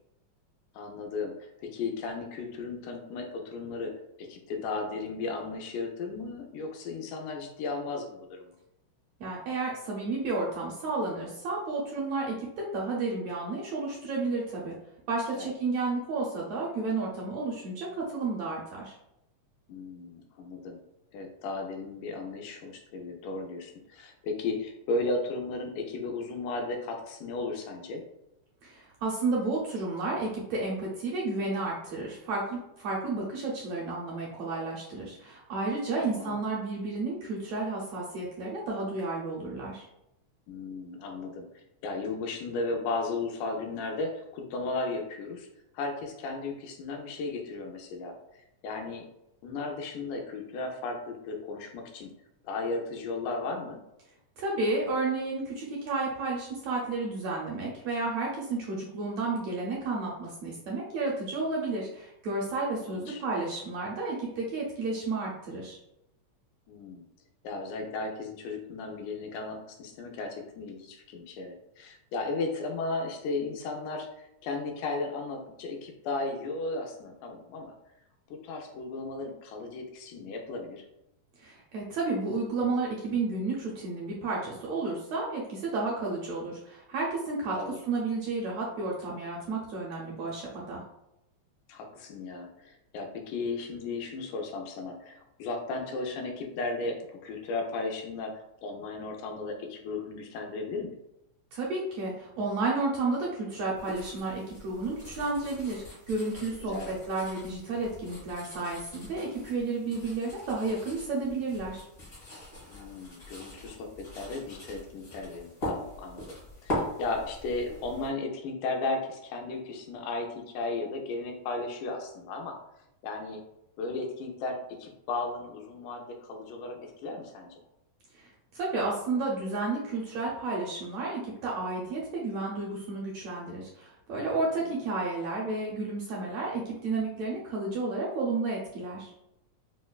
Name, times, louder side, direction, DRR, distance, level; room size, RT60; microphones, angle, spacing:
voice 1, 0.7-8.6 15.3-15.5 19.7-20.8 21.1-28.0 36.0-36.4 40.5-45.5 45.7-48.2 48.6-49.1 49.4-52.1 52.4-53.8 62.9-63.2 66.7-67.1 67.4-77.7 78.4-80.9 87.6-87.8 91.7-101.0 106.6-106.9 112.7-116.4 116.6-122.6 123.0-123.4 123.8-127.6 134.6-134.8, left 3 dB, 90° left, 2 dB, 2.1 m, -35 dB
voice 2, 9.2-14.7 15.1-18.9 28.6-39.8 54.4-65.8 81.4-90.8 101.5-111.8 128.1-139.1, right 3 dB, 75° right, -4 dB, 1.6 m, -32 dB
sound 1, 103.8-118.1, left 1 dB, 55° left, 1.0 m, -41 dB
4.8 x 2.1 x 2.2 m, 0.85 s
omnidirectional pair, 3.5 m